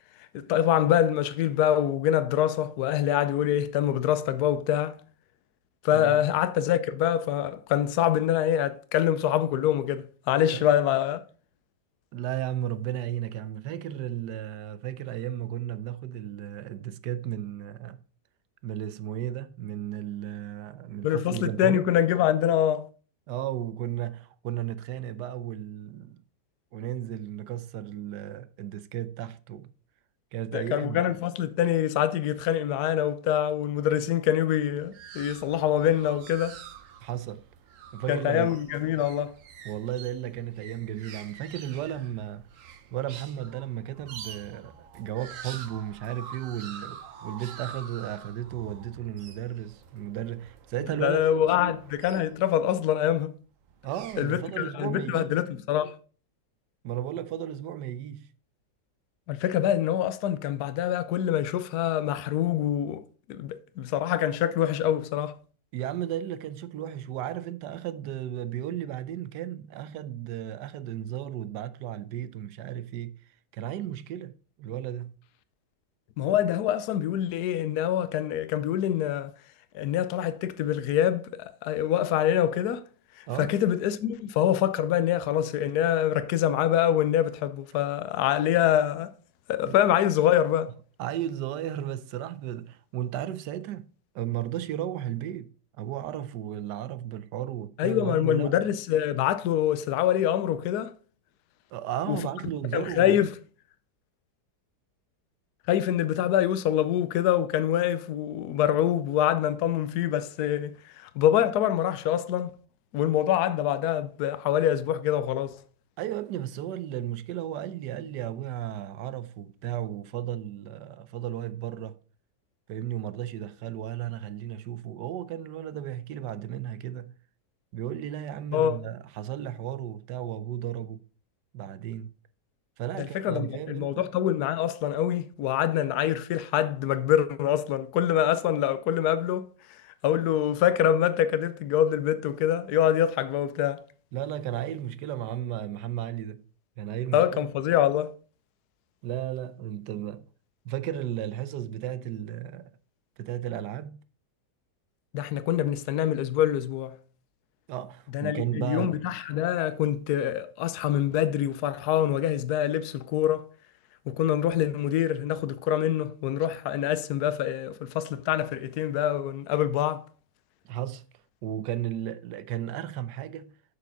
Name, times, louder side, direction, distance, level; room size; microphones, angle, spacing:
voice 1, 0.3-5.0 5.8-11.2 21.0-22.9 30.5-36.6 38.1-39.4 51.0-53.4 54.2-55.9 59.3-63.0 63.3-65.4 76.2-79.3 79.7-82.8 83.2-89.1 89.5-90.7 97.8-100.9 102.1-102.2 102.7-103.3 105.7-112.5 112.9-115.6 128.5-128.8 133.0-139.5 140.0-143.8 147.1-148.1 155.1-157.0 158.1-163.5 164.1-170.0, left 11 dB, 70° left, 1.1 m, -25 dB
voice 2, 5.9-6.2 10.5-10.7 12.1-18.0 18.6-21.9 23.3-26.2 26.7-29.7 30.3-31.0 37.0-37.4 37.9-38.6 39.6-42.5 42.9-51.3 51.6-51.8 53.8-55.3 56.8-58.3 65.7-73.2 73.5-75.2 83.3-83.5 89.7-89.8 91.0-98.6 101.7-103.2 116.0-122.0 122.7-127.1 127.7-131.0 131.5-132.1 132.8-134.1 144.1-146.4 146.8-147.5 149.0-150.3 150.6-152.7 153.2-154.0 157.7-159.0 170.6-171.0 171.4-173.5, right 11 dB, 80° right, 1.2 m, -34 dB
sound 1, 34.5-52.7 53.6-54.3, right 8 dB, 60° right, 1.0 m, -47 dB
7.2 x 6.6 x 4.0 m
omnidirectional pair, 1.8 m